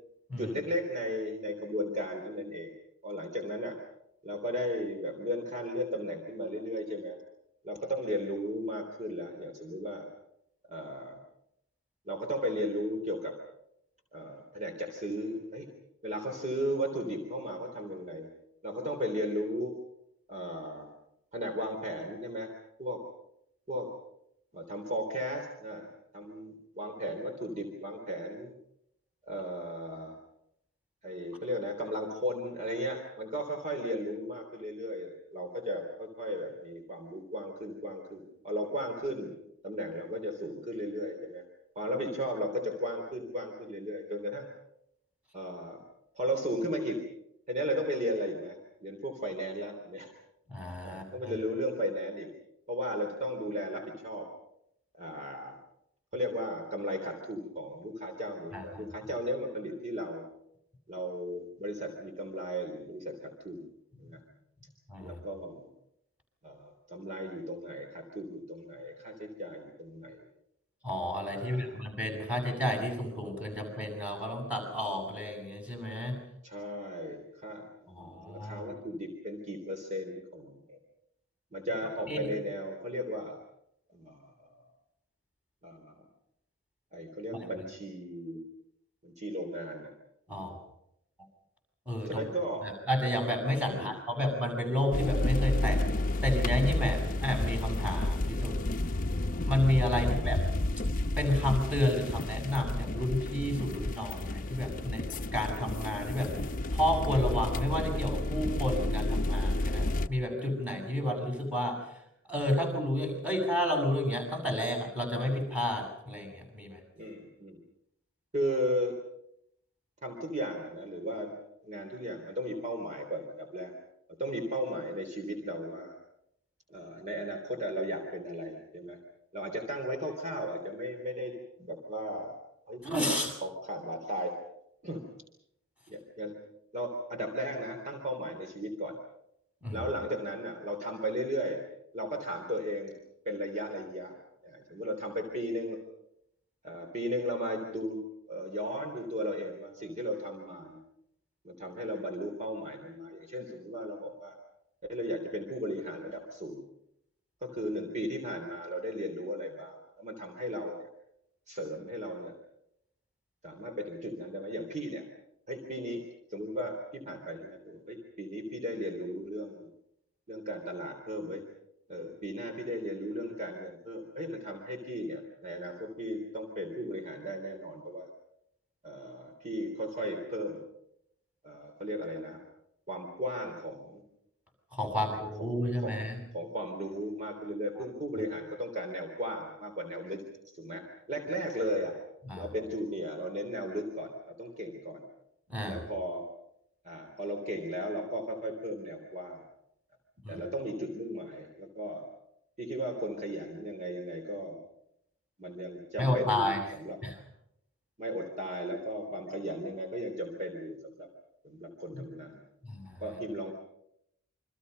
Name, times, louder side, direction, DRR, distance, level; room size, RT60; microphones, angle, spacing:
voice 1, 0.4-2.7 3.0-3.8 4.2-7.2 7.6-10.1 10.7-11.2 12.1-13.4 14.1-15.7 16.0-18.3 18.6-19.7 20.3-20.9 21.3-22.5 22.8-23.0 23.7-23.9 24.5-28.5 29.3-30.1 31.0-39.3 39.6-41.4 41.8-44.5 45.3-45.8 46.2-47.0 47.5-50.1 50.8-52.3 52.7-54.3 55.0-55.6 56.1-60.2 60.9-63.7 64.0-64.2 65.0-65.7 66.4-70.2 71.3-71.9 73.5-73.6 76.4-80.8 81.5-83.4 83.9-84.7 85.6-85.9 86.9-88.4 89.0-89.9 90.3-90.5 92.1-92.7 93.7-93.9 99.9-100.1 117.0-117.6 118.3-118.9 120.0-121.3 121.6-123.7 124.2-126.0 126.7-129.0 129.3-131.3 131.6-132.4 132.7-132.9 133.4-134.3 134.8-135.0 135.9-136.3 136.7-139.0 139.7-141.6 141.9-142.9 143.3-144.1 144.4-145.8 146.6-148.0 148.3-150.8 151.4-154.4 154.9-156.6 157.4-160.9 161.5-162.3 163.4-165.0 165.5-166.0 166.3-169.7 170.3-171.4 171.9-178.1 178.8-180.6 181.4-182.4 182.9-184.0 184.9-186.1 186.3-191.9 192.3-195.0 195.6-196.2 196.8-199.4 200.3-202.0 202.6-204.6 205.4-207.2 208.0-211.1 211.4-212.4 213.0-213.5, equal, 35° right, 3 dB, 3.7 m, -36 dB
voice 2, 50.5-51.3 58.5-58.9 64.0-64.2 64.9-65.2 70.8-76.2 78.0-78.7 82.1-82.3 90.3-90.6 91.9-92.2 92.6-95.8 96.2-98.6 99.4-100.4 101.2-105.1 105.3-106.3 106.7-111.8 112.3-116.8 132.8-133.3 139.6-139.8 184.7-186.2 192.3-192.4 195.5-195.8 200.3-200.4 206.0-206.6 207.0-207.1 211.9-212.0 212.6-213.0, left 1 dB, 5° right, 2 dB, 7.4 m, -31 dB
sound 1, 94.9-110.1, left 1 dB, 40° left, 0.9 m, -31 dB
28.5 x 25.5 x 5.5 m, 0.76 s
head